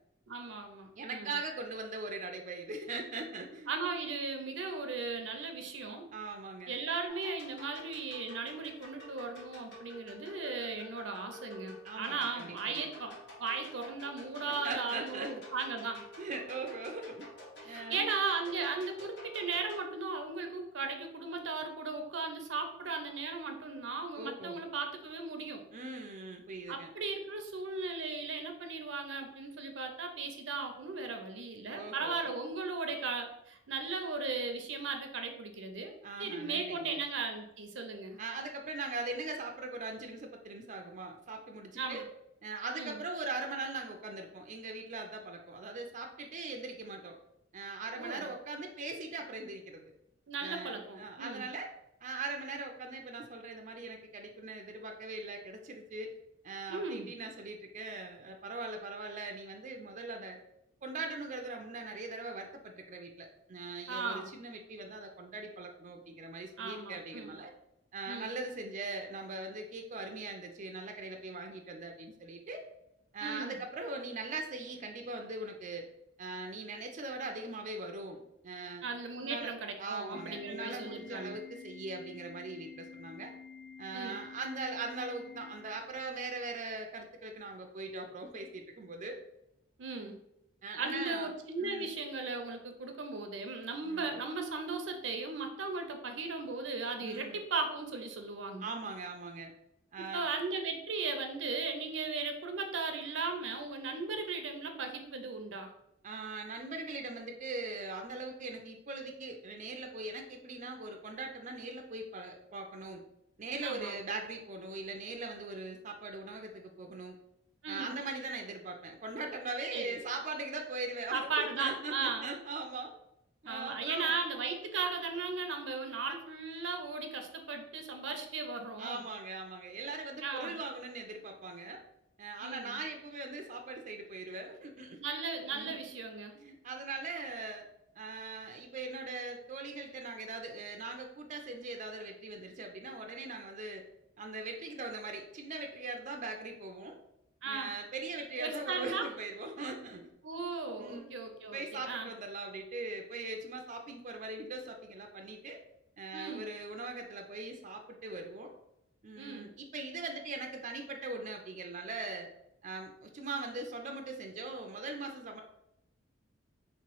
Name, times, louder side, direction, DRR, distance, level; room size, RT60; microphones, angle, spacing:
voice 1, 0.3-1.3 3.7-6.1 6.7-13.1 13.4-16.0 17.6-25.6 26.7-38.2 41.8-42.0 42.7-43.0 47.9-48.3 50.3-51.4 56.7-57.1 63.9-64.3 66.6-67.4 68.1-68.3 73.2-73.6 78.8-81.4 83.9-84.2 89.8-90.2 90.8-98.7 100.1-105.7 113.6-113.9 117.6-118.0 119.7-119.9 121.1-122.3 123.5-129.0 130.2-130.6 132.4-132.8 135.0-136.3 147.4-147.7 148.4-149.0 150.2-152.1 156.1-156.5 159.2-159.5, right 4 dB, 80° right, 5 dB, 0.6 m, -37 dB
voice 2, 1.0-3.7 6.1-6.7 11.8-12.9 14.5-15.3 16.2-17.3 17.6-18.1 24.1-24.7 25.7-26.9 31.7-32.3 36.0-37.0 38.2-42.1 42.4-47.2 47.5-49.9 50.4-51.7 52.0-56.1 56.4-60.4 60.8-67.5 67.9-72.6 73.1-75.8 76.2-78.8 79.2-79.5 79.8-83.3 83.8-89.1 90.6-91.3 91.6-91.9 93.8-94.1 97.0-97.4 98.6-99.5 99.9-100.3 106.0-113.0 113.4-117.2 117.7-122.9 123.4-124.2 125.9-126.0 128.8-131.8 132.2-135.0 135.5-135.8 136.3-137.6 138.0-143.8 144.2-147.0 147.4-150.1 150.8-151.1 151.5-155.6 156.0-158.5 159.0-162.3 162.6-165.4, right 3 dB, 40° right, 3 dB, 0.5 m, -41 dB
sound 1, 7.1-19.8, left 1 dB, 65° left, 1.5 m, -50 dB
Organ, 80.1-86.2, left 5 dB, 45° left, 0.4 m, -50 dB
3.2 x 3.0 x 4.6 m, 0.82 s
head